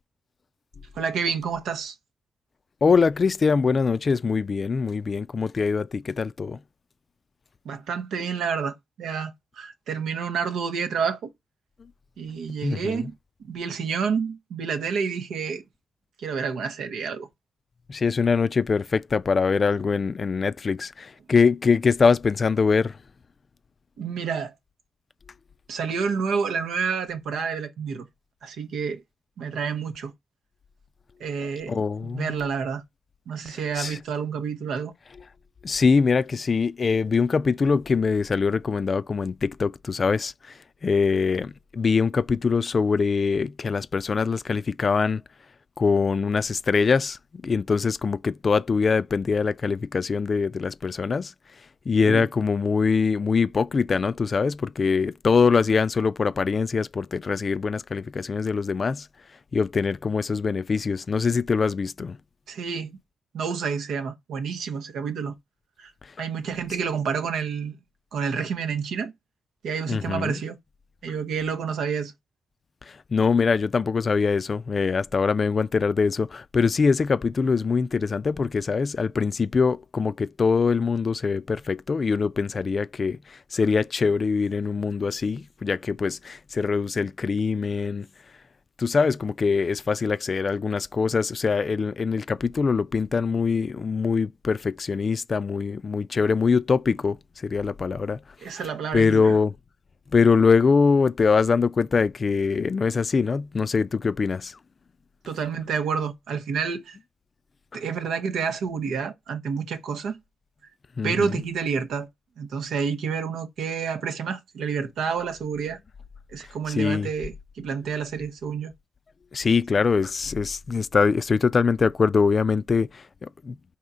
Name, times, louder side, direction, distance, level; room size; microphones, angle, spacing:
voice 1, 0.9-2.0 7.6-11.3 12.2-13.1 13.4-15.6 16.2-17.3 24.0-24.5 25.7-28.1 28.4-29.0 29.4-30.1 31.2-32.8 33.3-34.9 52.0-52.3 62.5-63.0 63.3-65.3 65.8-65.9 66.2-67.8 68.1-69.1 69.6-70.6 71.0-72.1 98.4-99.4 105.3-107.0 107.7-110.2 111.0-112.1 112.4-115.8 116.3-118.7, right 6 dB, 80° right, 0.7 m, -29 dB
voice 2, 2.8-6.6 12.6-13.1 17.9-23.0 31.6-32.4 33.8-34.0 35.6-40.3 40.8-45.2 45.8-51.3 51.9-59.1 59.5-62.2 69.9-70.4 72.9-88.1 88.8-98.2 98.9-99.5 100.1-104.6 111.0-111.3 116.8-117.1 119.3-123.6, left 5 dB, 50° left, 0.3 m, -23 dB
4.2 x 3.0 x 3.6 m
supercardioid pair, 50°, 0 cm